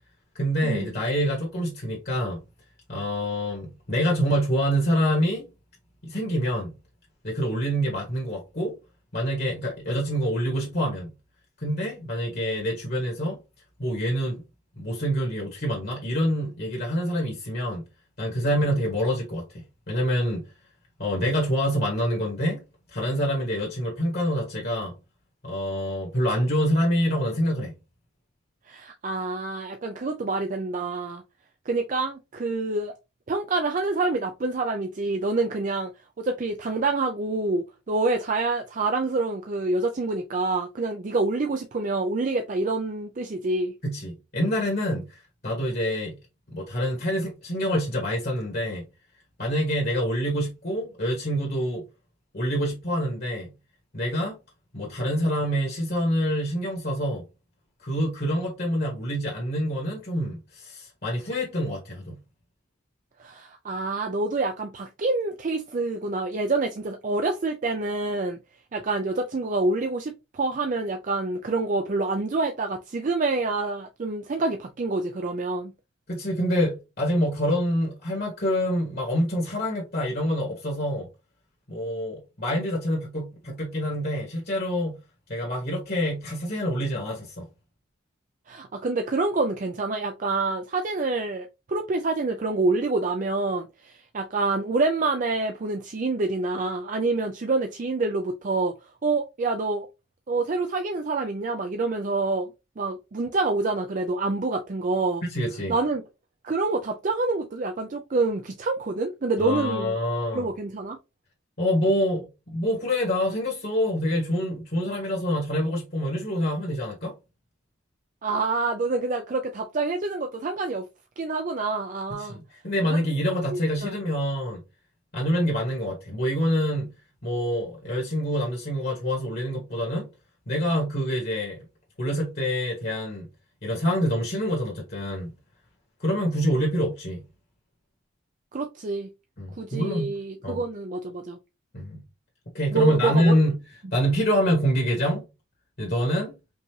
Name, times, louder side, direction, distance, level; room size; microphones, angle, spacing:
voice 1, 0.3-2.4 2.9-5.5 6.0-6.7 7.2-8.7 9.1-11.1 11.6-13.4 13.8-14.4 14.8-17.8 18.2-20.5 21.0-22.6 22.9-24.9 25.4-27.7 43.8-45.2 45.4-46.2 46.5-48.8 49.4-51.9 52.3-53.5 53.9-54.4 54.7-57.2 57.8-62.2 76.1-81.1 81.7-85.0 85.3-87.4 105.2-105.7 109.4-110.4 111.6-117.1 122.1-122.4 122.6-124.6 125.1-126.9 127.2-130.1 130.5-131.6 132.0-133.3 133.6-135.3 136.0-137.2 139.4-140.1 140.4-140.6 141.7-142.0 142.5-143.6 143.9-145.3 145.8-146.3, equal, 50° left, 1.5 m, -26 dB
voice 2, 28.7-31.2 31.7-32.9 33.3-35.9 36.2-43.7 63.2-68.4 68.7-75.7 88.5-98.7 99.0-99.9 100.3-102.5 102.8-105.2 105.7-106.0 106.4-110.0 110.3-111.0 118.2-120.8 121.2-122.4 122.9-123.0 123.5-123.9 138.5-139.1 139.6-141.4 142.7-143.4, right 3 dB, 40° right, 0.4 m, -27 dB
5.2 x 2.5 x 3.1 m
head